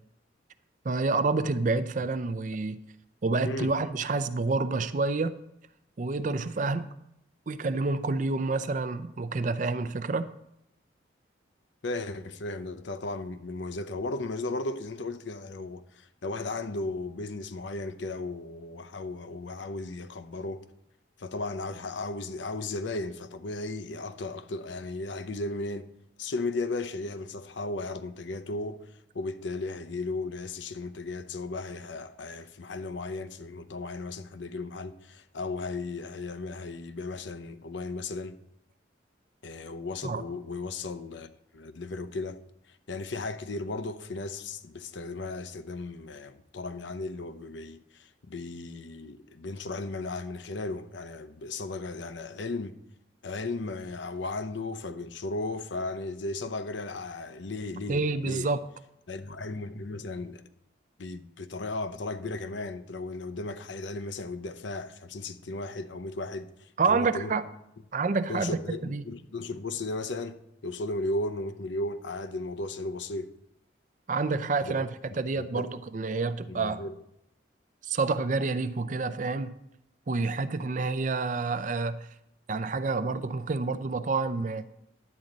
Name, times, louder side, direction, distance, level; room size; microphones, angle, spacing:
voice 1, 0.8-2.8 3.2-5.4 6.0-6.9 7.5-10.3 40.0-40.2 57.9-58.6 66.8-67.4 67.9-69.0 74.1-74.9 75.1-76.8 77.9-79.5 80.1-82.1 82.5-84.6, right 3 dB, 45° right, 0.5 m, -28 dB
voice 2, 11.8-20.7 21.2-25.9 26.2-28.9 29.1-38.4 39.4-42.4 42.9-52.8 53.2-58.5 59.1-60.4 61.0-66.5 66.9-67.3 68.3-73.3 74.6-74.8 75.4-75.7 76.5-77.0, left 2 dB, 75° left, 0.7 m, -35 dB
10.5 x 8.6 x 3.9 m
head